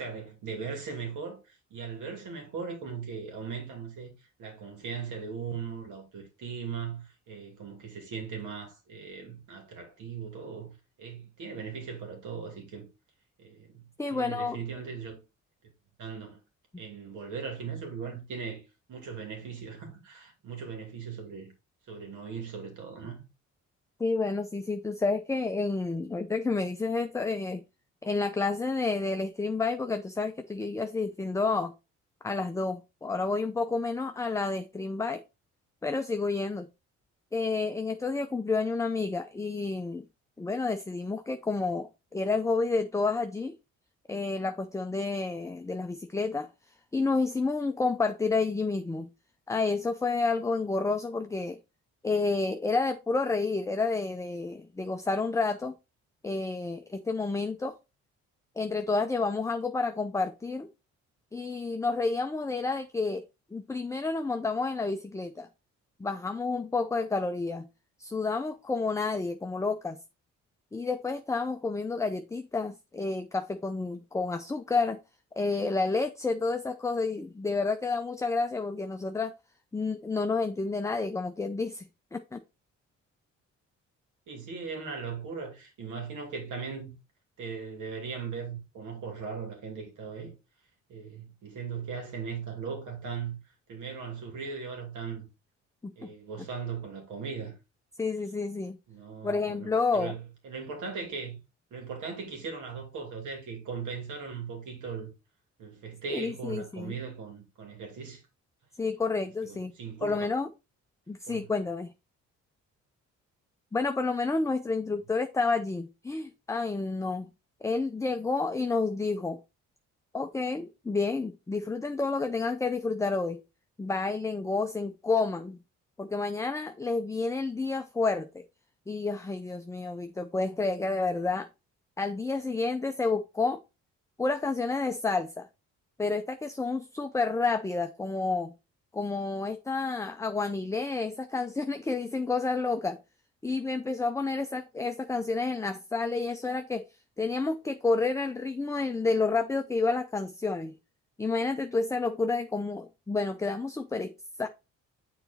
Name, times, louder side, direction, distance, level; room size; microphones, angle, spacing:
voice 1, 0.0-4.1 4.4-12.9 13.4-13.8 14.1-15.2 16.0-16.4 16.8-21.5 21.9-23.2 84.3-86.9 87.4-90.3 90.9-95.3 96.0-97.5 98.9-101.4 101.7-105.1 105.6-108.2 109.4-110.3 111.2-111.5, right 5 dB, 80° right, 2.6 m, -39 dB
voice 2, 14.0-14.6 24.0-27.6 28.0-31.7 32.2-35.2 35.8-36.7 37.3-40.1 40.4-43.5 44.1-46.5 46.9-49.1 49.5-51.6 52.0-55.7 56.2-57.7 58.6-60.7 61.3-63.2 63.5-65.5 66.0-67.7 68.0-70.0 70.7-75.0 75.4-79.3 79.7-81.8 82.1-82.4 95.8-96.1 98.0-98.8 99.2-100.1 106.1-106.9 108.8-109.7 110.0-110.5 111.1-111.9 113.7-117.3 117.6-119.4 120.1-123.4 123.8-125.6 126.0-128.4 128.9-131.5 132.0-133.6 134.2-135.5 136.0-138.5 138.9-143.0 143.4-146.8 147.2-150.7 151.2-154.1 154.4-154.5, left 3 dB, 10° left, 0.5 m, -30 dB
6.9 x 4.0 x 4.1 m
cardioid pair, 90°, 30 cm